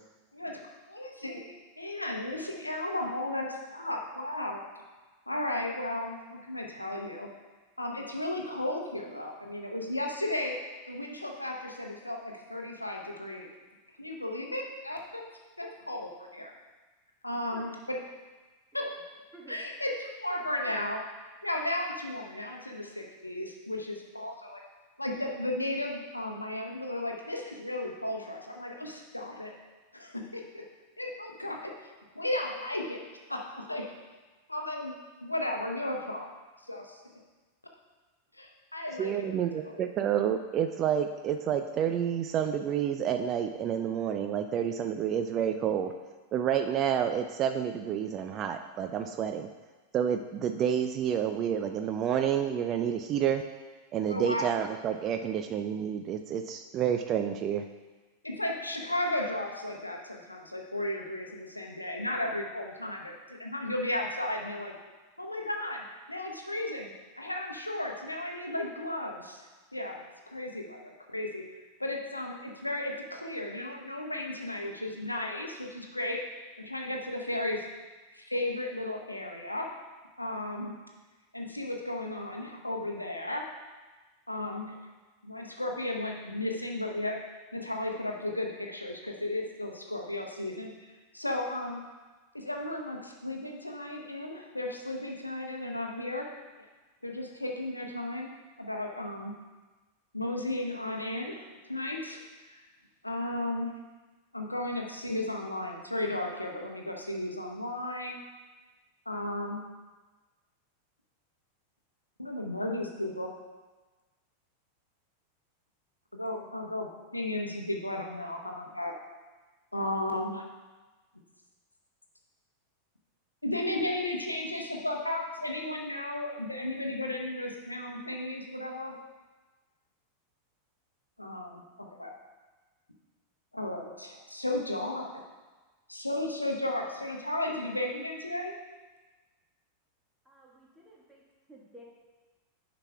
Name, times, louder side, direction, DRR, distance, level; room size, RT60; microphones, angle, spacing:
voice 1, 0.9-4.6 5.3-7.3 7.8-10.5 10.9-13.5 14.0-15.2 15.6-16.5 17.2-18.0 18.7-18.8 19.5-21.0 21.4-24.6 25.0-29.5 29.9-30.6 31.0-33.0 33.3-33.9 34.5-34.9 35.2-36.3 36.7-37.0 38.3-39.8 54.1-54.5 58.2-63.1 63.4-64.7 65.2-66.9 67.2-76.2 76.6-77.7 78.1-79.7 80.2-80.8 81.3-83.4 84.3-84.7 85.2-90.7 91.1-91.8 92.3-96.3 96.6-96.7 97.0-98.3 98.6-99.3 100.1-102.2 102.5-102.6 103.0-103.7 104.3-108.2 109.1-109.6 112.2-113.3 116.1-116.9 117.1-118.9 119.7-120.4 123.4-128.9 131.2-131.6 132.0-132.1 133.5-135.2 135.9-138.5, left 1 dB, 85° left, 1 dB, 0.7 m, -34 dB
voice 2, 20.3-20.8 140.2-141.2 141.5-141.8, right 1 dB, 10° right, -4 dB, 1.6 m, -52 dB
voice 3, 39.0-45.9 46.3-49.5 49.9-53.4 53.9-57.7, right 9 dB, 35° right, 7 dB, 0.3 m, -29 dB
9.7 x 5.8 x 2.3 m, 1.3 s
figure-of-eight pair, 90°, 0 cm